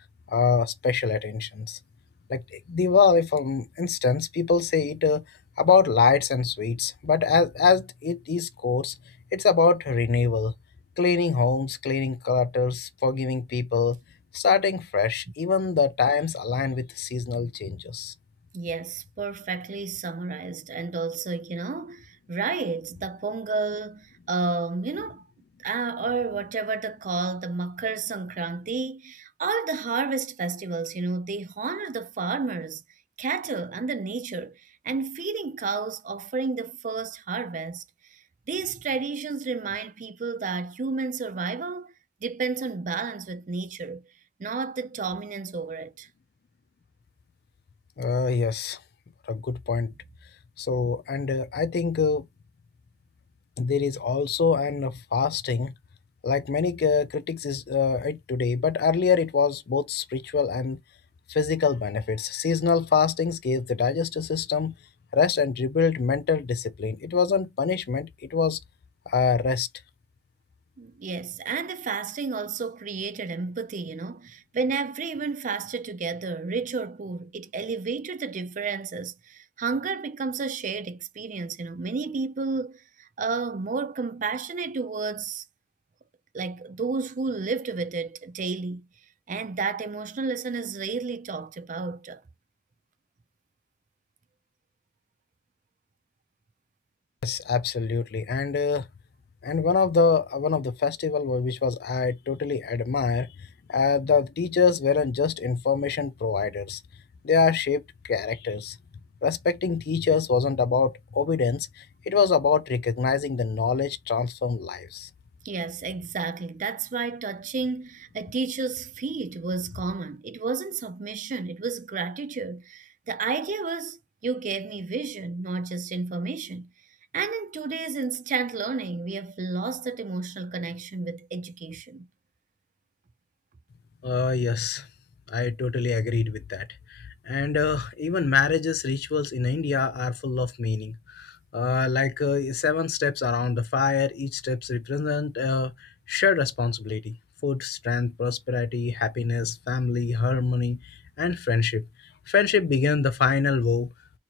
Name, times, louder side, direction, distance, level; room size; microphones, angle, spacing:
voice 1, 0.3-1.8 2.3-5.2 5.6-8.9 9.3-10.5 11.0-14.0 14.3-18.1 48.0-48.8 49.3-49.9 50.6-52.2 53.6-55.7 56.2-60.8 61.3-64.7 65.1-68.6 69.1-69.7 97.2-98.8 99.4-103.3 103.7-106.8 107.2-108.8 109.2-111.7 112.1-115.1 134.0-134.9 135.3-145.7 146.1-147.1 147.4-150.8 151.2-151.8 152.3-153.9, left 5 dB, 55° left, 0.4 m, -24 dB
voice 2, 18.5-25.2 25.6-32.8 33.2-37.8 38.1-38.2 38.5-41.9 42.2-44.0 44.4-46.1 70.8-85.4 86.3-88.9 89.3-92.2 115.4-124.0 124.2-126.7 127.1-132.1, right 4 dB, 45° right, 0.4 m, -31 dB
4.2 x 2.8 x 2.9 m
head